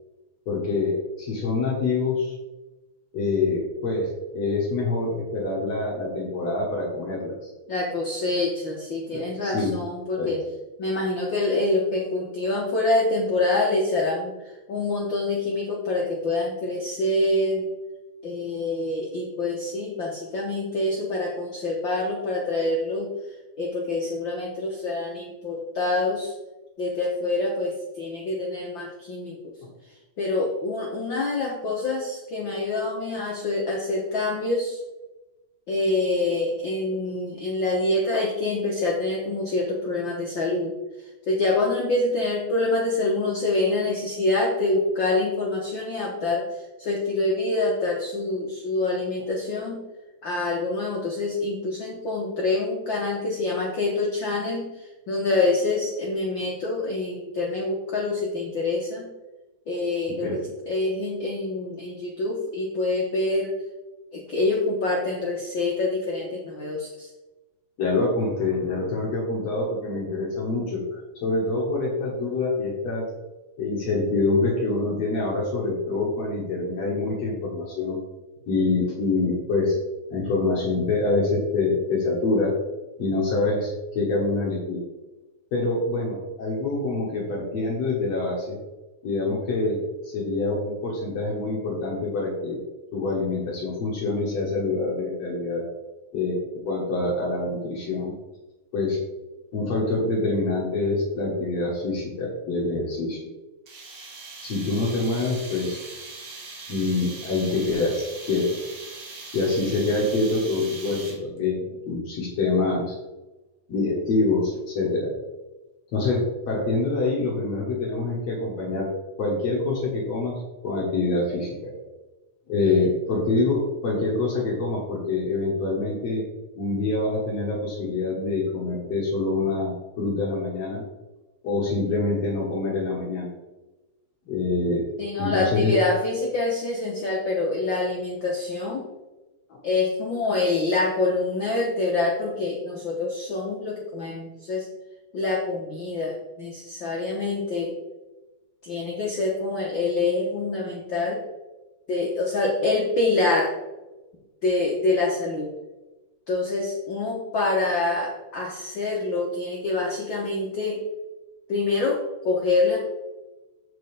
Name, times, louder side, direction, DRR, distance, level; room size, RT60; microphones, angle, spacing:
voice 1, 0.5-2.3 3.1-7.5 9.1-9.7 10.2-10.3 60.2-60.4 67.8-73.0 73.6-78.0 78.5-79.8 80.1-82.5 83.0-84.8 85.5-88.6 89.0-92.6 92.9-95.6 96.1-96.4 96.7-98.1 98.7-99.0 99.5-103.3 104.4-105.8 106.7-108.6 109.3-111.0 111.3-113.0 113.7-115.1 115.9-118.9 119.2-120.3 120.6-121.7 122.5-126.2 126.6-130.8 131.4-133.3 134.3-134.9 135.2-135.7, left 3 dB, 60° left, -3 dB, 2.5 m, -25 dB
voice 2, 7.7-10.4 10.8-17.7 18.2-23.1 23.6-26.3 26.8-29.5 30.2-34.8 35.7-40.7 41.0-49.8 50.2-59.1 59.7-63.6 64.1-67.1 122.6-122.7 135.0-138.8 139.6-144.7 145.1-147.8 148.6-151.2 151.9-153.5 154.4-155.5 156.3-160.8 161.5-162.8, left 2 dB, 75° left, -1 dB, 1.1 m, -26 dB
sound 1, 103.7-111.4, right 3 dB, 55° right, 2.6 m, -40 dB
7.8 x 7.6 x 3.5 m, 1.1 s
omnidirectional pair, 3.8 m